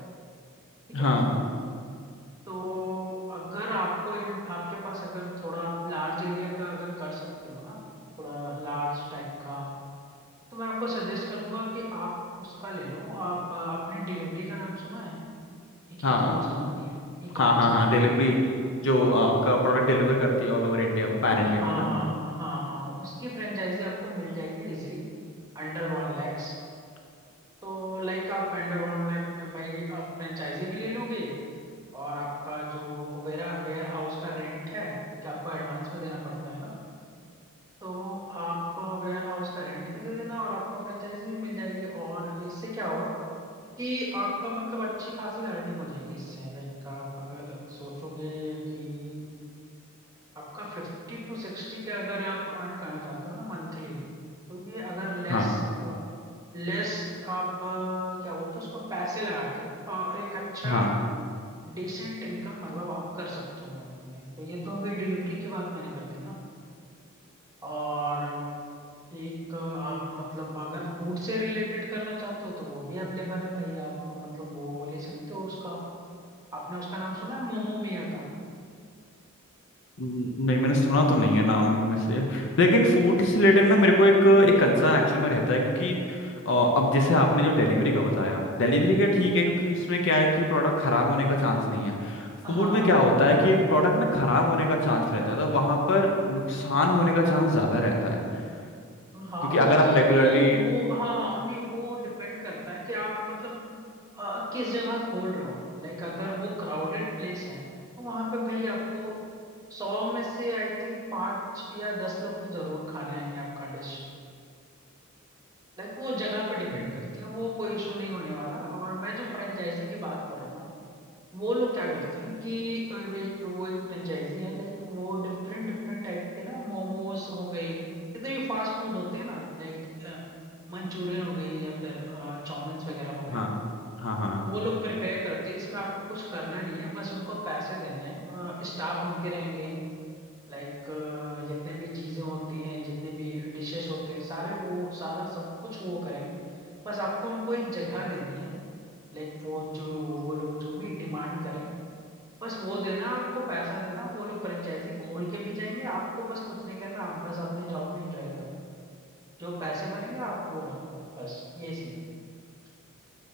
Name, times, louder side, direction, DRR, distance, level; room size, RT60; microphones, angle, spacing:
voice 1, 0.9-1.4 16.0-16.4 17.4-18.3 18.8-21.9 55.3-55.5 60.6-60.9 80.0-98.2 99.5-100.6 133.3-133.6 134.0-134.5, left 1 dB, 60° left, 1 dB, 0.6 m, -22 dB
voice 2, 2.5-7.8 8.2-9.7 10.5-15.1 15.9-16.9 17.2-18.2 21.4-25.0 25.5-26.5 27.6-31.3 31.9-35.0 35.2-36.8 37.8-43.1 43.8-49.2 50.3-54.0 54.5-56.0 56.5-60.9 61.6-66.4 67.6-68.7 69.1-75.8 76.5-78.3 92.4-93.2 99.1-103.6 104.1-107.6 108.0-109.1 109.7-114.0 115.8-120.7 121.3-127.8 128.1-130.2 130.7-133.4 134.3-139.7 140.5-146.3 146.8-148.6 149.1-151.7 152.4-158.5 159.4-162.0, equal, 15° right, -4 dB, 1.0 m, -34 dB
6.6 x 5.8 x 2.6 m, 2.2 s
head